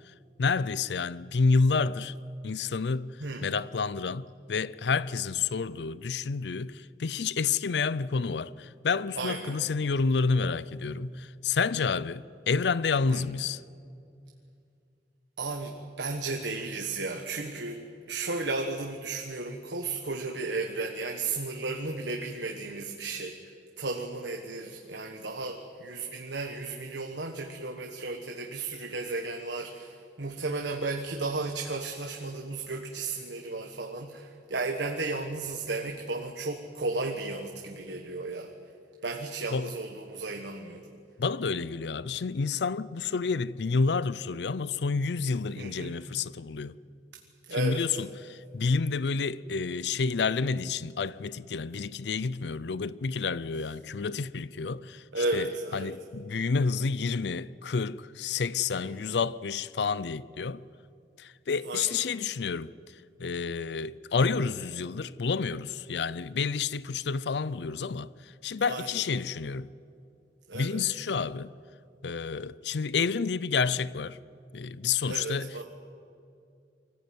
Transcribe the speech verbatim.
Neredeyse yani bin yıllardır insanı Hımm. meraklandıran ve herkesin sorduğu, düşündüğü ve hiç eskimeyen bir konu var. Ben bu konu hakkında Aynen. senin yorumlarını merak ediyorum. Sence abi evrende yalnız Hımm. mıyız? Abi bence değiliz ya. Çünkü şöyle arada bir düşünüyorum. Koskoca bir evren, yani sınırlarını bile bilmediğimiz bir şey. Tanımı nedir? Yani daha yüz binler, yüz milyonlarca kilometre ötede bir sürü gezegen var. Muhtemelen belki daha hiç karşılaşmadığımız gök cisimleri var falan. Ya evrende yalnızız demek bana çok kolay bir yanıt gibi geliyor ya. Ben hiç yalnız Ba- olduğumuza inanmıyorum. Bana da öyle geliyor abi. Şimdi insanlık bu soruyu evet bin yıllardır soruyor ama son yüz yıldır Hı hı. inceleme fırsatı buluyor. Şimdi Evet. biliyorsun bilim de böyle e, şey ilerlemediği için aritmetik değil. Yani bir iki diye gitmiyor. Logaritmik ilerliyor yani. Kümülatif birikiyor. İşte Evet, hani evet. büyüme hızı yirmi, kırk, seksen, yüz altmış falan diye gidiyor. Ve işte Aynen. şey düşünüyorum. Ee, arıyoruz yüzyıldır, bulamıyoruz. Yani belli işte ipuçları falan buluyoruz ama şimdi ben iki Aynen. şey düşünüyorum. Birincisi Evet. şu abi. Ee, şimdi evrim diye bir gerçek var. Ee, biz sonuçta Evet. Bak.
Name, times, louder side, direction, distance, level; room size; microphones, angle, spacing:
voice 1, 0.4-2.1 2.4-13.6 39.5-39.7 41.2-46.8 47.6-55.5 55.7-60.6 61.2-62.7 63.2-69.7 70.5-71.5 72.0-74.2 74.5-75.6, left 5 dB, 70° left, 0.5 m, -29 dB
voice 2, 3.2-3.6 9.2-9.5 13.1-13.3 15.4-38.5 39.0-40.9 45.6-46.0 47.5-48.0 55.1-55.9 58.8-59.1 61.6-62.0 68.6-68.9 70.5-70.8 75.1-75.6, right 3 dB, 85° right, 1.5 m, -34 dB
24.0 x 15.5 x 9.5 m
head